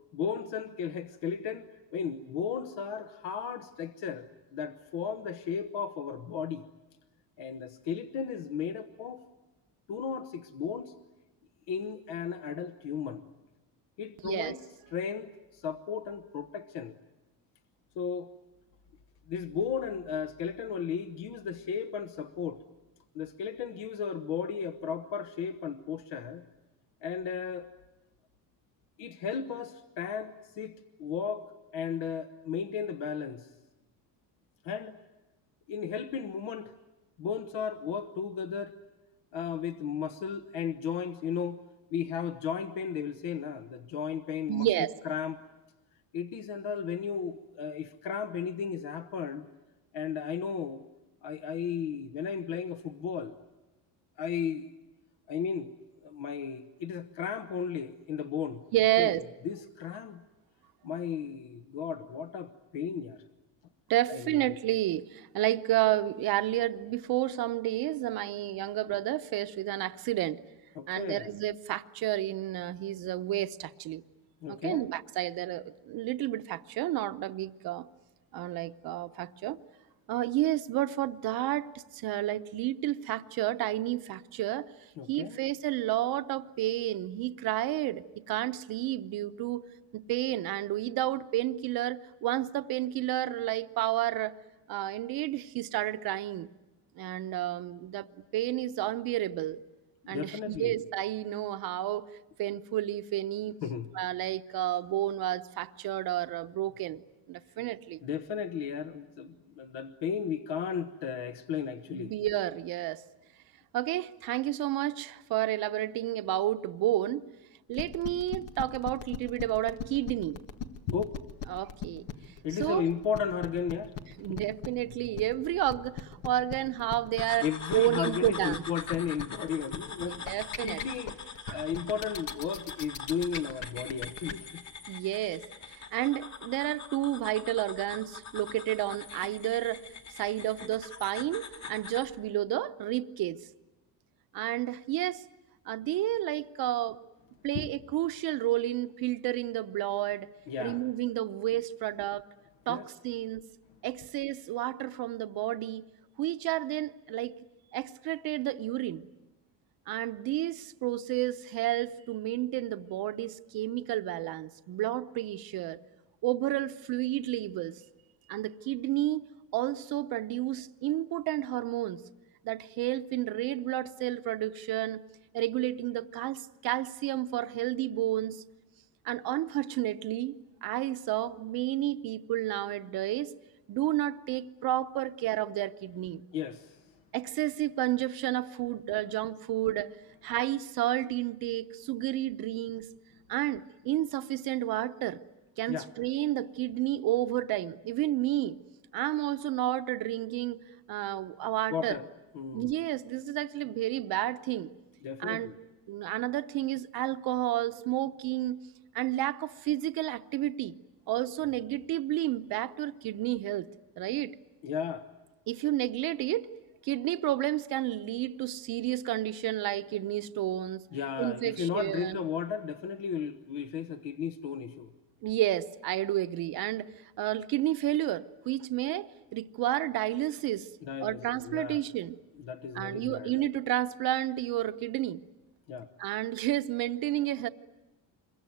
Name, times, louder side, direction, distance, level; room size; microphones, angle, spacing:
voice 1, 0.1-6.6 7.4-9.2 9.9-10.9 11.7-13.3 14.0-14.6 14.9-17.0 18.0-18.3 19.3-22.6 23.1-26.4 27.0-27.7 29.0-31.5 31.7-33.5 34.6-35.0 35.7-36.7 37.2-38.7 39.3-41.6 41.9-44.7 45.0-45.4 46.1-49.5 49.9-50.8 51.2-53.4 54.2-54.7 55.3-55.7 56.0-58.6 59.0-59.1 59.4-60.2 60.8-63.2 64.1-64.4 70.7-71.3 74.4-74.9 85.0-85.4 100.0-100.7 103.6-103.9 108.0-112.1 120.9-121.1 122.4-124.0 124.3-124.4 127.4-130.3 130.6-134.6 147.5-147.7 150.5-150.8 152.7-152.9 186.3-186.8 195.7-195.9 201.7-202.1 202.3-202.8 205.0-205.5 214.6-215.1 220.9-224.9 230.8-231.9 232.4-233.4 235.7-235.9, left 7 dB, 70° left, 1.2 m, -35 dB
voice 2, 44.5-44.9 58.7-59.2 63.9-70.4 70.9-74.0 74.5-77.9 78.3-79.6 80.1-84.7 85.1-89.6 89.9-94.4 94.7-96.5 97.0-98.1 98.3-99.6 100.1-102.1 102.4-103.6 103.9-108.0 111.9-113.0 113.7-117.3 117.7-120.4 121.5-122.0 122.6-122.8 124.2-127.5 127.7-128.6 130.0-130.8 131.5-131.6 134.9-139.8 140.2-143.4 144.3-145.2 145.7-147.0 147.4-150.3 150.6-152.3 152.7-153.4 153.8-155.8 156.2-157.4 157.7-159.1 159.9-165.8 166.2-167.7 168.3-169.2 169.5-172.0 172.4-175.0 175.3-178.4 179.0-180.4 180.6-183.3 183.7-186.2 187.1-190.0 190.2-192.9 193.3-195.2 195.6-198.6 198.9-200.6 200.9-202.0 202.5-204.7 205.2-205.5 205.9-208.6 208.9-210.8 211.1-213.7 214.0-214.3 215.5-216.5 216.8-220.8 221.2-222.3 225.2-226.9 227.2-230.7 231.0-232.2 232.7-235.2 236.0-237.5, right 14 dB, 55° right, 0.8 m, -31 dB
sound 1, 117.7-134.3, left 8 dB, 90° left, 1.8 m, -38 dB
sound 2, 127.2-142.1, left 6 dB, 40° left, 2.5 m, -43 dB
27.0 x 23.0 x 9.3 m
cardioid pair, 150°, 42 cm